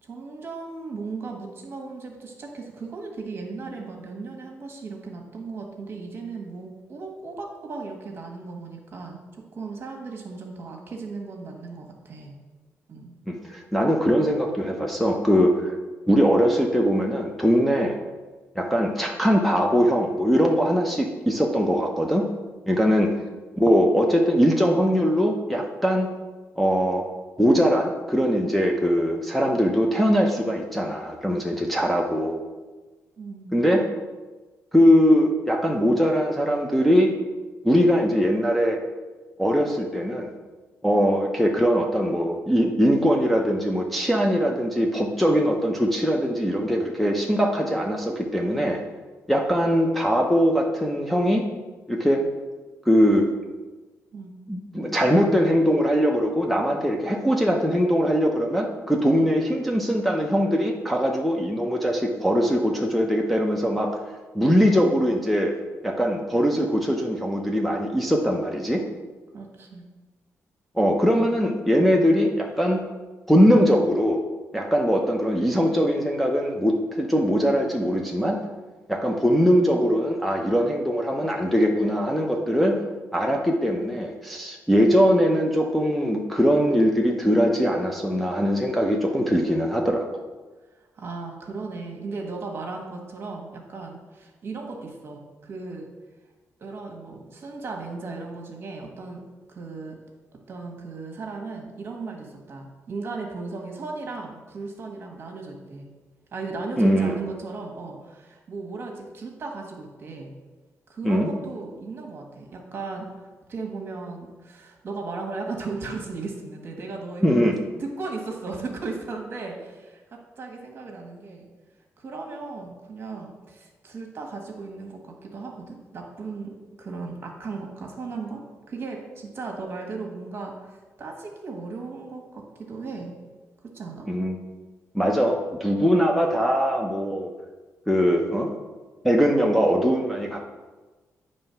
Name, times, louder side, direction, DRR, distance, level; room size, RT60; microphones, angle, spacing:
voice 1, 0.0-9.2 9.5-12.3 12.9-13.1 33.2-33.6 54.1-54.3 69.3-69.8 90.9-95.9 96.6-99.2 99.5-100.0 100.5-105.9 106.3-110.3 110.9-113.2 113.5-117.4 117.8-121.5 122.0-128.4 128.7-133.1 133.6-134.1, right 3 dB, 45° right, 1 dB, 1.3 m, -36 dB
voice 2, 13.3-15.7 16.1-18.0 18.6-22.3 22.7-23.1 23.6-26.1 26.6-27.0 27.4-32.4 33.5-33.9 34.7-37.1 37.6-38.8 39.4-40.3 40.8-48.8 49.3-51.4 51.9-52.2 52.9-53.3 54.5-63.9 64.3-65.5 65.8-68.8 70.7-72.8 73.3-74.2 74.5-78.4 78.9-82.8 83.1-90.1 106.8-107.1 111.0-111.3 117.2-117.5 134.1-134.4 134.9-137.3 137.9-138.5 139.0-140.4, equal, ahead, -1 dB, 0.6 m, -21 dB
9.0 x 3.3 x 5.6 m, 1.3 s
cardioid pair, 135°, 6 cm